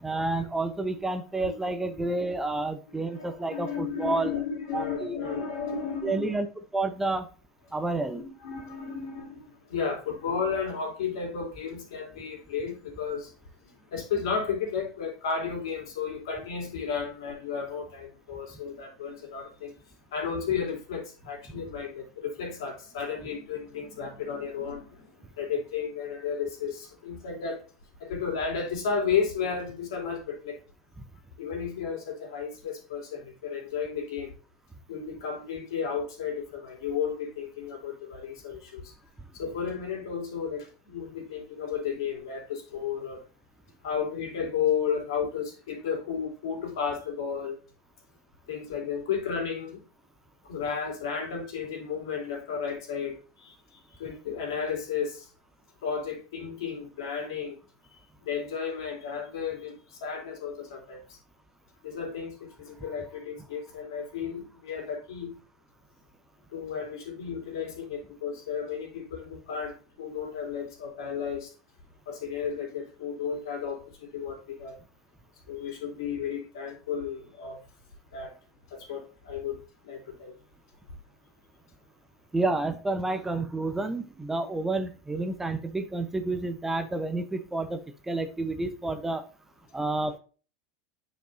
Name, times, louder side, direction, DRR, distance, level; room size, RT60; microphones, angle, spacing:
voice 1, 0.0-4.3 4.7-5.2 6.0-6.5 6.7-7.3 7.7-8.2 82.3-89.2 89.7-90.2, right 2 dB, 10° right, 8 dB, 0.9 m, -30 dB
voice 2, 3.1-6.4 8.1-9.4 9.7-13.3 13.9-19.7 20.1-25.1 25.4-27.6 28.0-30.6 31.4-34.3 34.9-38.9 39.3-43.2 43.8-47.6 48.5-49.8 50.4-53.5 54.0-55.3 55.8-57.5 57.9-59.7 60.0-61.2 61.8-65.3 66.5-71.5 72.0-74.8 75.5-77.6 78.1-78.3 78.7-79.6 79.8-80.3, left 6 dB, 70° left, 0 dB, 3.4 m, -33 dB
9.0 x 5.2 x 2.7 m, 0.37 s
hypercardioid pair, 85°, 3 cm